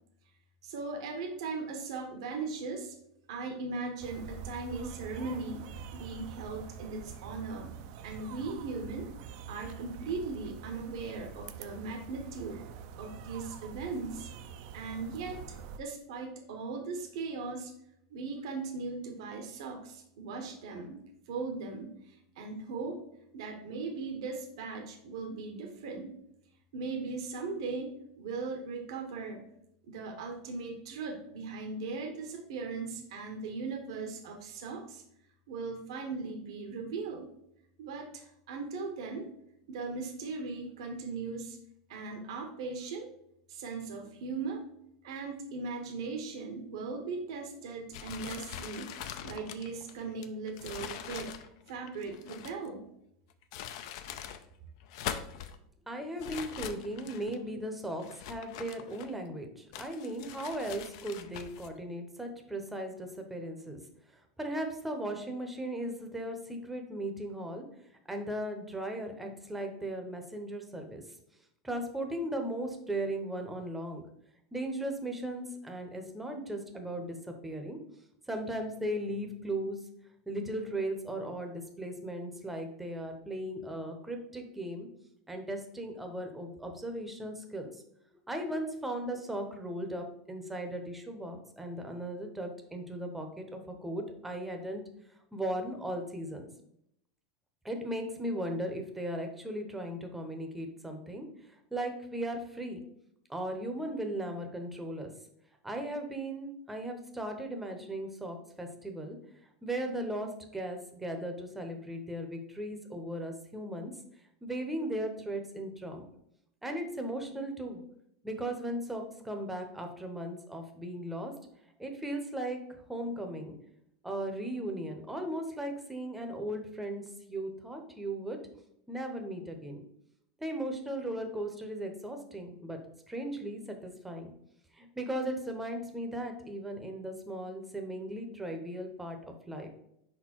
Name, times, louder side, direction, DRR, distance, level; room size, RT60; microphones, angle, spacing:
voice 1, 0.6-2.9 3.3-7.7 8.0-9.1 9.5-12.6 13.0-14.3 14.7-17.7 18.1-21.0 21.3-23.0 23.3-26.2 26.7-29.4 29.9-35.0 35.5-37.3 37.8-39.3 39.7-41.6 41.9-43.1 43.5-44.6 45.0-51.4 51.7-52.8, right 4 dB, 75° right, 3 dB, 1.0 m, -38 dB
sound 1, 4.0-15.8, right 7 dB, 55° right, 0.4 m, -45 dB
sound 2, 47.9-52.7 53.3-54.4 54.8-55.6 56.2-57.4 58.0-59.3 59.7-61.7, left 9 dB, 60° left, 0.5 m, -42 dB
voice 2, 55.9-63.8 64.4-67.6 68.1-71.0 71.6-74.0 74.5-77.8 78.3-79.8 80.3-84.9 85.3-87.8 88.3-94.8 95.3-96.4 97.6-102.8 103.3-105.1 105.6-109.2 109.6-113.9 114.4-116.0 116.6-117.8 118.2-121.3 121.8-123.5 124.0-128.4 128.9-129.8 130.4-132.8 133.1-134.3 134.7-139.2 139.5-139.7, right 1 dB, 5° right, 4 dB, 0.7 m, -37 dB
5.1 x 4.3 x 4.4 m, 0.76 s
supercardioid pair, 150°, 3 cm